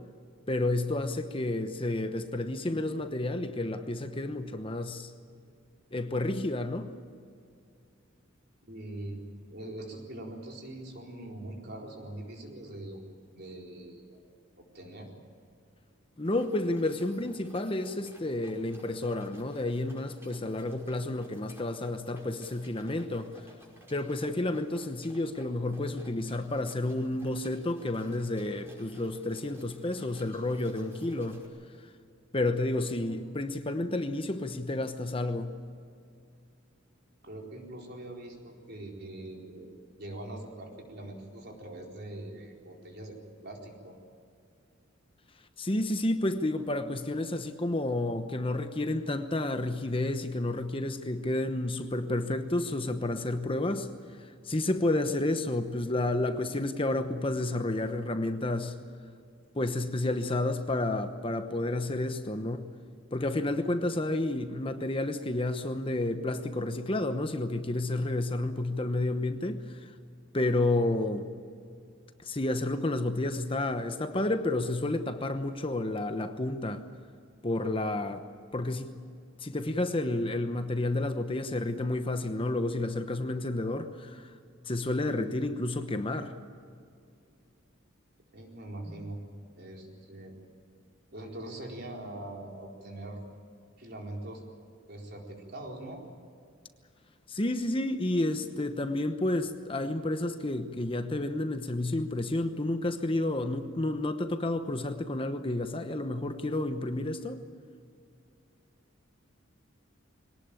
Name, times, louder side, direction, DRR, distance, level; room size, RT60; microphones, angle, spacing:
voice 1, 0.5-5.1 5.9-6.9 16.2-23.3 23.9-31.4 31.8-31.9 32.3-35.5 45.6-53.9 54.2-58.8 59.5-62.7 63.1-69.9 70.3-71.3 72.2-76.8 77.4-78.2 78.5-78.9 79.4-84.3 84.7-86.4 88.9-89.1 97.3-107.4, left 2 dB, 25° left, 8 dB, 1.0 m, -30 dB
voice 2, 8.6-9.2 9.5-13.0 13.3-14.2 14.7-15.1 33.0-33.2 37.2-39.7 40.0-43.2 43.4-44.0 88.3-89.2 89.6-90.3 91.1-93.2 93.8-94.4 94.9-96.0, right 1 dB, 55° right, 1 dB, 4.3 m, -42 dB
sound 1, 16.2-31.5, equal, 10° right, 5.3 m, -57 dB
23.0 x 18.5 x 9.0 m, 2.3 s
head